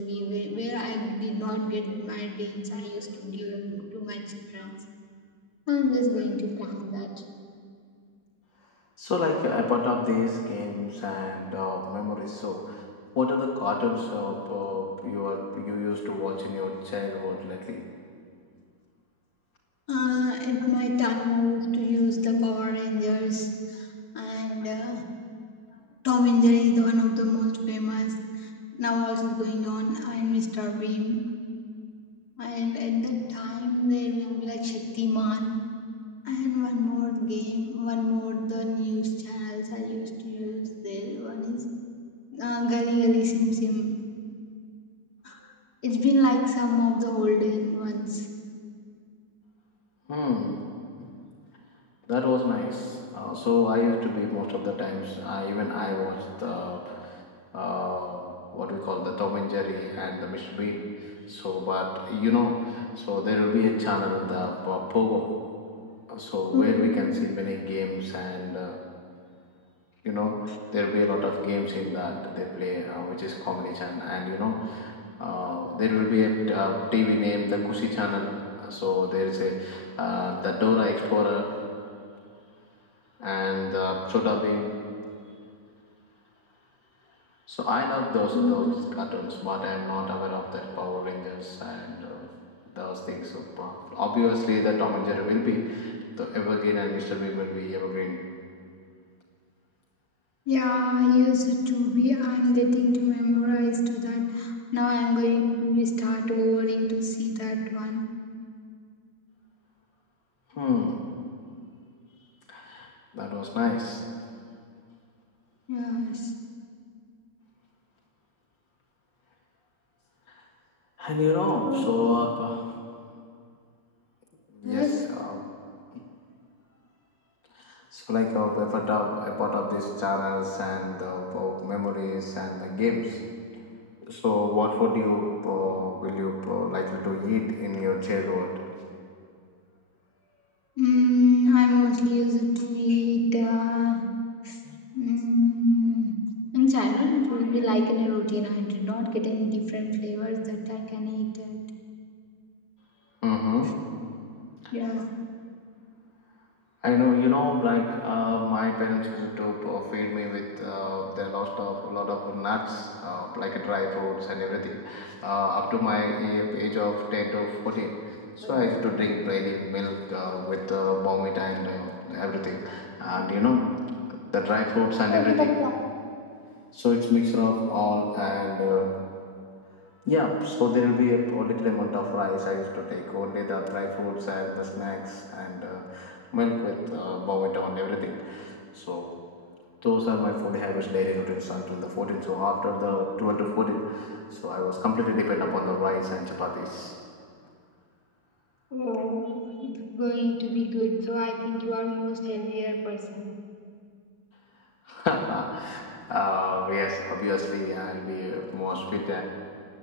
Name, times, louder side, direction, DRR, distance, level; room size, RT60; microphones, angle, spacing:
voice 1, 0.0-4.8 5.7-7.1 19.9-23.9 24.1-25.0 26.0-28.1 28.4-31.2 32.4-35.6 36.2-41.6 42.3-43.9 45.2-45.4 45.8-48.3 66.5-66.9 88.3-88.7 100.5-108.0 115.7-116.3 121.6-121.9 124.6-124.9 140.8-144.0 144.4-144.6 144.9-146.2 146.5-151.6 154.7-155.1 168.4-168.6 173.0-173.7 175.1-175.7 198.7-203.3, left 2 dB, 55° left, 1 dB, 3.2 m, -25 dB
voice 2, 9.0-12.9 13.2-17.9 50.1-50.6 51.0-51.1 52.1-57.2 57.5-65.3 66.1-68.8 70.0-78.3 78.6-81.5 83.2-84.7 87.5-88.7 89.0-92.3 92.8-98.2 110.5-111.0 112.5-114.0 121.0-122.7 124.5-125.4 127.5-133.2 134.0-138.5 144.7-144.8 153.2-153.7 154.6-154.7 156.8-173.7 174.3-175.5 176.7-178.9 180.1-189.1 189.8-197.0 204.9-209.2, left 4 dB, 75° left, 0 dB, 2.7 m, -27 dB
28.0 x 19.5 x 8.8 m, 2.2 s
omnidirectional pair, 2.0 m